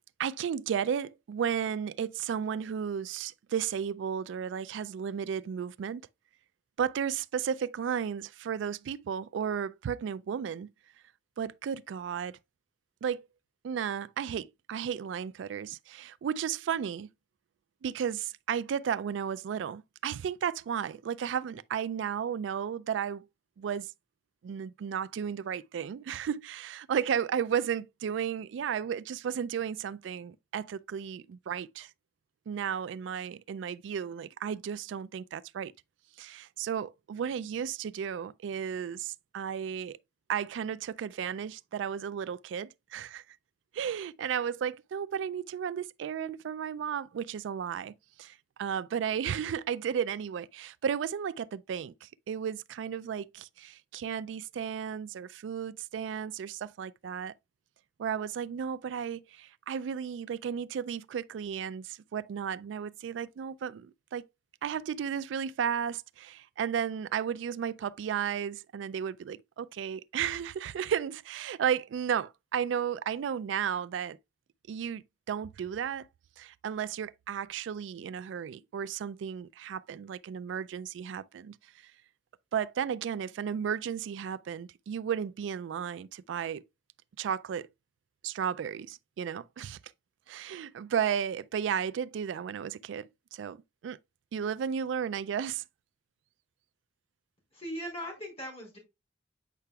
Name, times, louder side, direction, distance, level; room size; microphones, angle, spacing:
voice 1, 0.2-6.1 6.8-10.7 11.4-12.4 13.0-13.2 13.6-17.1 17.8-23.3 23.6-23.9 24.4-31.9 32.5-35.7 36.2-40.0 40.3-43.2 43.7-47.9 48.2-57.3 58.0-64.3 64.6-74.2 74.7-76.1 76.4-81.6 82.5-86.6 87.2-87.7 88.2-89.8 90.3-94.0 94.3-95.6, right 8 dB, 80° right, 0.3 m, -34 dB
voice 2, 97.5-98.8, equal, 35° left, 4.1 m, -39 dB
8.3 x 5.6 x 2.3 m
head